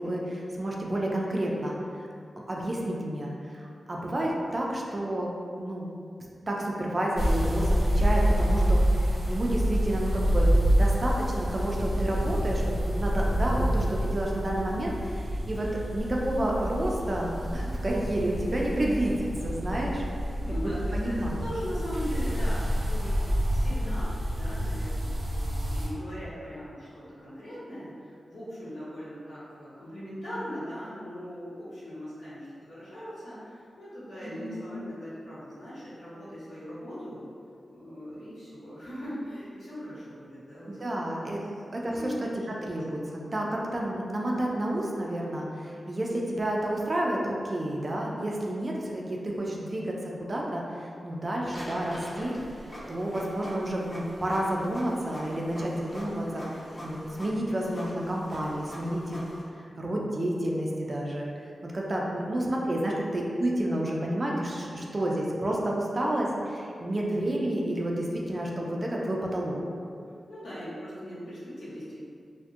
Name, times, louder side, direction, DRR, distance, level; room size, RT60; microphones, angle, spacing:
voice 1, 0.0-2.1 2.5-5.3 5.6-5.9 6.5-20.1 20.9-21.4 34.2-34.8 40.7-42.1 42.6-52.3 52.9-59.2 59.6-61.3 61.6-69.6, right 1 dB, 35° right, -2 dB, 0.3 m, -30 dB
sound 1, 7.2-25.9, equal, 90° right, 0.6 m, -27 dB
voice 2, 20.4-37.3 37.7-41.3 41.8-42.2 42.6-42.7 62.1-62.5 70.3-72.0, equal, 85° left, -11 dB, 1.0 m, -40 dB
Printer, 51.5-59.4, equal, 30° left, 0.7 m, -43 dB
2.3 x 2.1 x 2.6 m, 2.3 s
wide cardioid pair, 90°, 0 cm